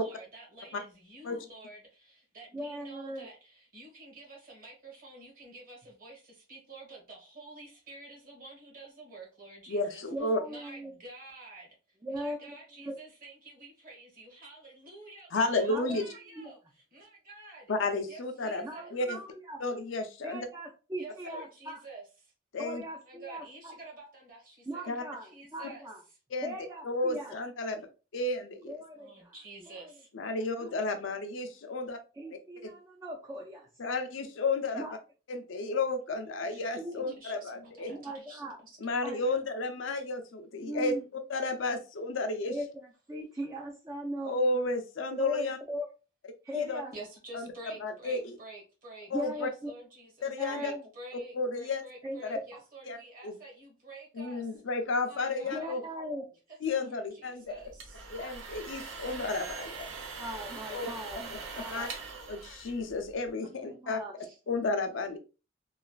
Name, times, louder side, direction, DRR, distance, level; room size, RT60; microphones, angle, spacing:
voice 1, 0.0-10.0 10.5-17.7 18.1-18.9 21.0-22.0 23.1-24.9 25.2-25.8 28.9-30.1 36.4-36.6 36.9-38.8 46.9-54.5 55.1-55.8 56.8-58.1 64.2-64.4, right 2 dB, 45° right, -2 dB, 1.2 m, -49 dB
voice 2, 2.5-3.3 10.1-10.9 12.0-12.5 12.8-13.0 15.7-16.6 18.6-19.6 20.2-21.8 22.6-23.7 24.7-26.0 26.4-27.3 28.7-29.3 29.6-29.9 30.6-30.9 32.2-33.9 34.7-34.9 36.8-37.0 37.9-38.6 39.0-39.4 40.6-41.0 42.5-42.7 43.1-44.4 45.2-45.9 46.4-46.9 49.1-49.7 50.4-50.8 52.0-52.2 55.5-56.2 60.2-61.9 63.4-64.1, equal, 15° right, 0 dB, 0.3 m, -39 dB
voice 3, 9.7-10.4 15.3-16.1 17.7-18.6 18.9-19.2 19.6-20.4 21.3-21.4 22.5-22.8 24.9-25.0 26.3-26.5 26.8-27.8 28.1-28.8 30.1-32.0 32.3-32.7 33.8-34.8 35.3-37.9 38.8-42.6 44.2-45.6 46.5-46.8 47.3-47.5 47.8-48.4 49.1-49.5 50.2-50.7 51.1-51.8 52.2-52.4 52.9-53.0 53.2-53.3 54.1-55.8 56.6-57.5 58.1-59.9 60.7-60.9 61.7-61.9 62.3-64.0 64.5-65.2, left 3 dB, 75° left, 7 dB, 0.5 m, -32 dB
paint burner blowing, 57.6-63.3, right 4 dB, 85° right, 0.7 m, -42 dB
3.1 x 2.3 x 2.3 m, 0.32 s
head